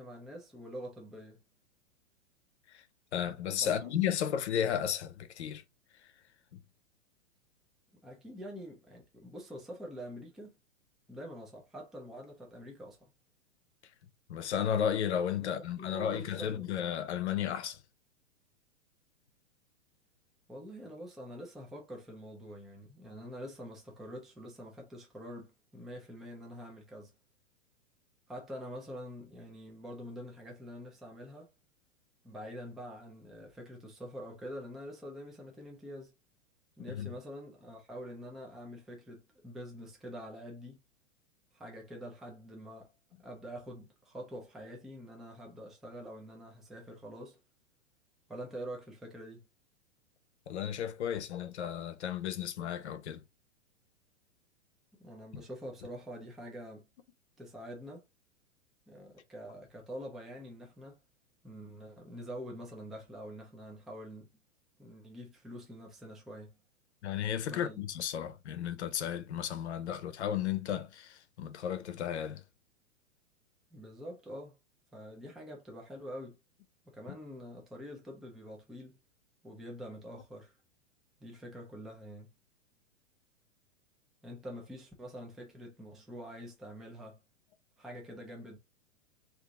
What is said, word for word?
مع الناس ولغة طبية. آه بس فأكيد ألمانيا السفر في ليها أسهل بكتير. يعني يعني بص، هو السفر لأمريكا دايما أصعب، حتى المعادلة بتاعت أمريكا أصعب. بس أنا رأيي لو أنت أنا هو رأيي نفس كطب نفس آه، ألمانيا أحسن. والله أنا بص، أنا لسه هفكر في الموضوع، يعني يعني أنا لسه ما استقرتش ولسه ما خدتش قرار مية في المية إن أنا هعمل كذا. حتى أنا مثلا يعني برضو من ضمن الحاجات اللي أنا نفسي أعملها، بعيدا بقى عن فكرة السفر أو كده، لأن أنا لسه قدامي سنتين امتياز. نفسي مهم. مثلا أحاول إن أنا أعمل فكرة بيزنس كده على قدي، حاجة كده لحد ما أبدأ أخد خطوة في حياتي إن أنا هبدأ أشتغل أو إن أنا هسافر خلاص. ولا أنت إيه رأيك في الفكرة دي؟ والله أنا شايف كويس إن أنت تعمل بيزنس معاك أو كده. أنا بشوفها بصراحة دي حاجة تساعدنا ك... كطلبة، يعني إن إحنا ن- نزود مثلا دخل، أو إن إحنا نحاول نجيب فلوس لنفسنا شوية. يعني هي فكرة ولا كويسة الصراحة إن أنت تساعد مثلا مع الدخل وتحاول إن أنت لما تتخرج تفتح عيادة. بالظبط اه. فدي حاجة بتبقى حلوة أوي. وكمان طريق الطب بيبقى طويل وبيبدأ متأخر، دي الفكرة كلها يعني. انت مفيش مثلا فكرة مشروع عايز تعملها، حاجة كده جنب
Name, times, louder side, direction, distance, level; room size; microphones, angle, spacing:
voice 1, 0.0-1.4 3.6-3.9 8.0-10.5 11.1-13.1 15.4-15.5 15.8-16.7 20.5-27.1 28.3-31.5 32.2-36.1 36.8-40.8 41.5-42.9 43.2-47.4 48.3-49.4 55.0-56.9 57.4-58.0 58.9-61.0 61.4-64.3 64.8-66.6 67.4-67.8 73.7-74.6 74.9-76.4 76.9-79.0 79.4-80.5 81.2-82.3 84.2-87.2 87.8-88.6, equal, ahead, 0.3 m, -46 dB
voice 2, 3.1-5.6 6.5-6.6 14.3-17.8 36.9-37.2 50.5-53.2 55.3-55.4 67.0-72.4, left 9 dB, 65° left, 0.7 m, -33 dB
2.8 x 2.6 x 3.6 m
figure-of-eight pair, 105°, 36 cm